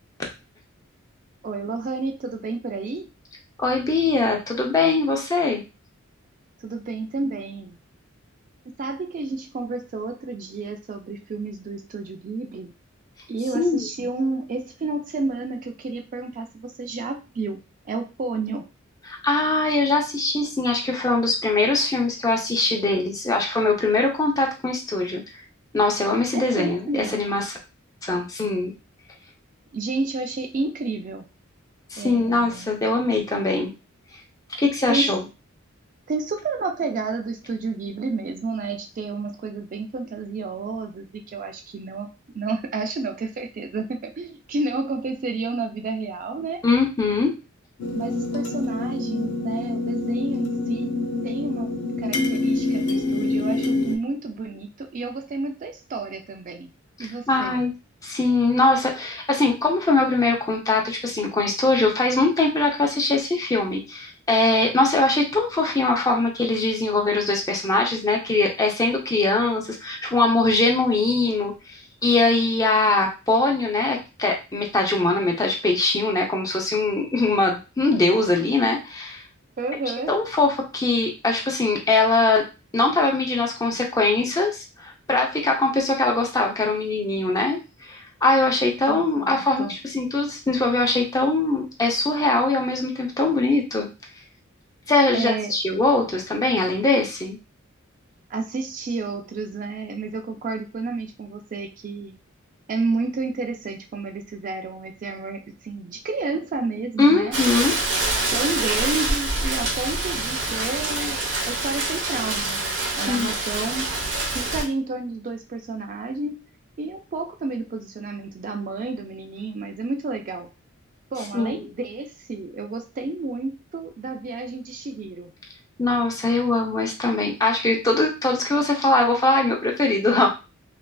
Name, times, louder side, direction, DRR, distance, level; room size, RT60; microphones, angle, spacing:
voice 1, 1.4-3.1 6.6-7.8 8.8-12.7 13.3-17.6 17.9-18.6 26.3-27.2 29.7-31.3 32.0-32.7 34.9-35.1 36.1-42.1 42.3-46.6 47.9-50.9 51.2-51.7 52.0-56.7 57.0-57.6 79.6-80.1 88.9-89.8 95.1-95.5 98.3-102.2 102.7-107.3 108.3-112.6 113.0-113.9 114.3-116.5 116.8-120.5 121.1-125.3, right 3 dB, 40° right, 5 dB, 0.3 m, -30 dB
voice 2, 3.6-5.6 13.5-13.9 19.1-25.2 25.7-27.5 28.0-28.7 31.9-33.7 34.5-35.2 46.6-47.3 57.3-57.7 58.0-79.2 80.1-82.5 82.7-93.9 94.9-97.4 107.0-107.8 112.9-113.3 121.3-121.6 125.8-130.3, left 3 dB, 15° left, 0 dB, 0.6 m, -22 dB
sound 1, 47.8-54.0, left 2 dB, 90° left, 0.5 m, -26 dB
Rain, 107.3-114.6, right 2 dB, 60° right, 0.8 m, -26 dB
3.1 x 2.4 x 2.2 m, 0.29 s
head